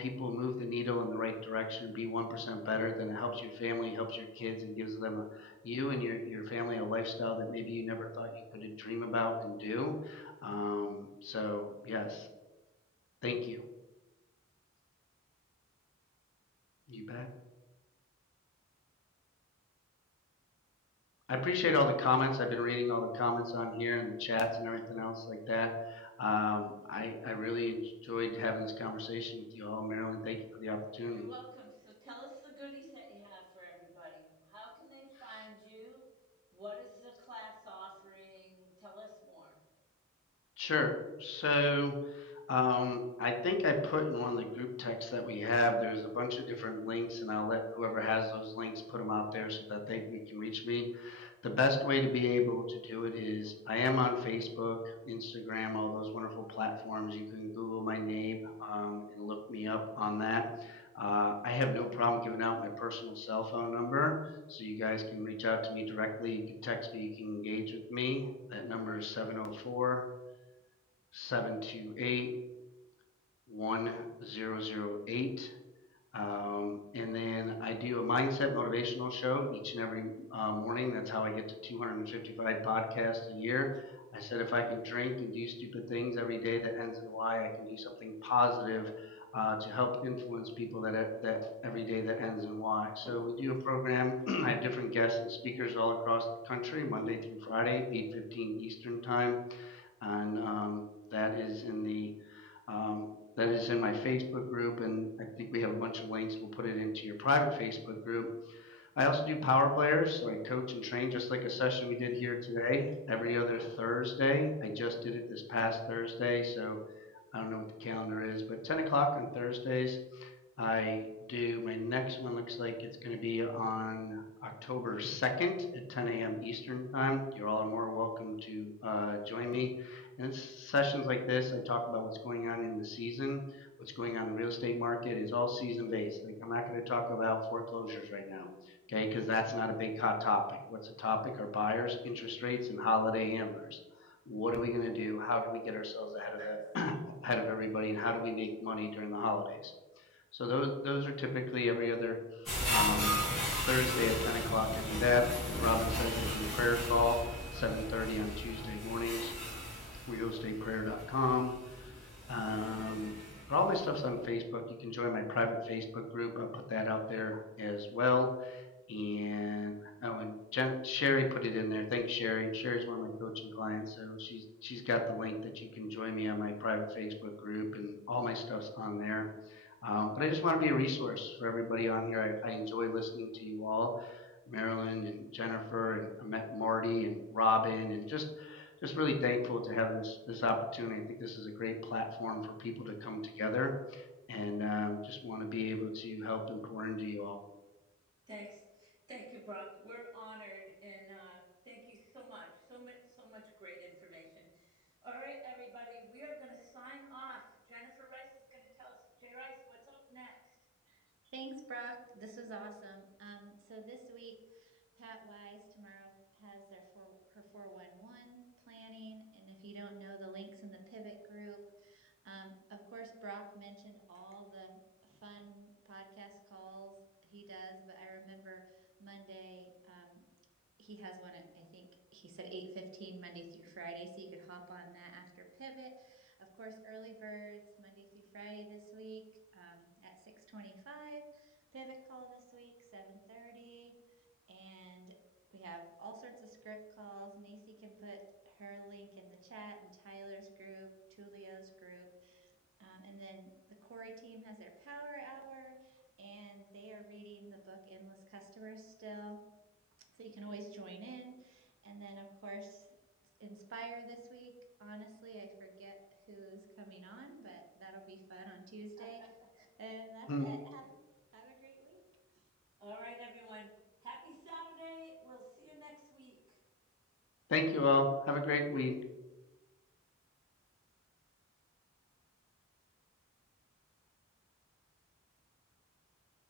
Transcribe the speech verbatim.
people move the needle in the right direction, be one percent better, then it helps your family, helps your kids, and gives them, a, you and your, your family a lifestyle that maybe you never thought you could dream about and do. Um, so, yes, thank you. You bet. I appreciate all the comments. I've been reading all the comments on here and the chats and everything else like that. Um, I, I really enjoyed having this conversation with you all. Marilyn, thank you for the opportunity. You're welcome. So tell us the goodies that you have for everybody. How can they find you? What is the class offering? Tell us more. Sure. So um, I think I put in one of the group texts that we have, there's a bunch of different links, and I'll let whoever has those links put them out there so that they can reach me. The best way to be able to do it is I am on Facebook, Instagram, all those wonderful platforms. You can Google my name um, and look me up on that. Uh, I have no problem giving out my personal cell phone number, so you guys can reach out to me directly. You can text me, you can engage with me. That number is seven oh four, seven two eight, one zero zero eight. Um, and then I do a mindset motivational show each and every uh, morning. That's how I get to two hundred fifty-five podcasts a year. I said if I can drink and do stupid things every day that ends in Y, I can do something positive uh, to help influence people that, that every day that ends in Y. So we do a program. I have different guests and speakers all across the country, Monday through Friday, eight fifteen Eastern time. And um, that is in the um, that is in my Facebook group, and I think we have a bunch of links. We'll put it into your private Facebook group. I also do power players, so I coach and train just like a session we did here today, every other Thursday. I just did it this past Thursday, so I don't know what the calendar is, but ten o'clock on Thursdays. I do, my next one looks like it's going to be on October second at ten A M Eastern time. You're all more welcome to uh, join me. And it's sessions like this, I talk about what's going on in the season, what's going on in the real estate market is all season based. Like I'm not going to talk about foreclosures right now, okay, because that's not a big hot topic. What's a topic are buyers, interest rates, and holiday handlers. What are we going to do? How do we get ourselves ahead of that, ahead of everybody, and how do we make money during the holidays? So those those are typically every other um, Thursday at ten o'clock. I do that. Robin says it's a prayer call, seven thirty on Tuesday mornings. real estate prayer dot com. Um, all my stuff's on Facebook. You can join my private Facebook group. I'll put that out there as well. And oh, and Jen, Sherry put it in there. Thanks, Sherry. Sherry's one of my coaching clients, so she's she's got the link that you can join me on my private Facebook group, and all my stuff's on there. Um, but I just want to be a resource for everybody on here. I, I enjoy listening to you all, Marilyn and Jennifer, and I met Marty and Robin, and just just really thankful to have this this opportunity. I think this is a great platform for people to come together, and um, just want to be able to help and pour into you all. Thanks. Thank you, Brock. We're honored, and uh, thank you so much. So much, so much great information. All right, everybody, we are going to sign off. Jennifer Rice is going to tell us, Jay Rice, what's up next? Thanks, Brock. This was awesome. Um, so this week, Pat Wise tomorrow has their four, her four one one planning, and if you don't know the links in the pivot group, um, of course, Brock mentioned all the fun podcast calls he does, but I remember Monday, um, he has one at, I think he said eight fifteen Monday through Friday, so you could hop on that after pivot. Of course, early birds Monday through Friday this week um, at six twenty-five. Pivot call this week, seven thirty. And we have all sorts of script calls. Macy can put her link in the chat, and Tyler's group, Tulio's group. Um, and then the Corey team has their power hour, and they are reading the book Endless Customers still. So you can always join in. And then, of course, Inspire this week. Honestly, I forget who's coming on, but that'll be fun on Tuesday. And that's mm. it. Have, have a great week. All right, everyone. Happy Saturday. We'll see you next week. Thank you all. Have a great week.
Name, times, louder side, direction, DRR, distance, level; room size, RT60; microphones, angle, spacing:
voice 1, 0.0-12.3 13.2-13.6 16.9-17.3 21.3-31.2 40.6-64.1 64.5-70.1 71.1-72.3 73.5-75.5 76.1-100.8 101.1-103.1 103.4-116.8 117.3-120.3 120.6-138.5 138.9-143.8 144.3-146.9 147.2-149.7 150.3-153.2 153.6-159.3 160.0-162.0 162.3-163.1 163.5-197.4 270.3-270.5 277.5-279.0, left 3 dB, 70° left, 6 dB, 0.4 m, -34 dB
voice 2, 31.1-36.0 36.5-39.6 93.0-93.1 146.1-146.7 198.3-210.3 269.0-269.3 270.4-270.6 272.8-273.7 274.0-276.6, right 1 dB, 20° right, -5 dB, 1.1 m, -51 dB
sound 1, 152.5-163.7 164.1-164.2, left 1 dB, ahead, 1.2 m, -37 dB
voice 3, 211.3-224.8 225.2-226.9 227.2-230.2 230.8-231.9 232.1-239.2 239.5-243.9 244.5-245.1 245.5-252.5 252.8-253.5 253.8-259.4 260.1-262.9 263.4-264.5 264.8-266.0 266.3-271.0 271.3-272.0, right 3 dB, 80° right, 5 dB, 0.5 m, -50 dB
3.3 x 2.4 x 3.9 m, 1.0 s
head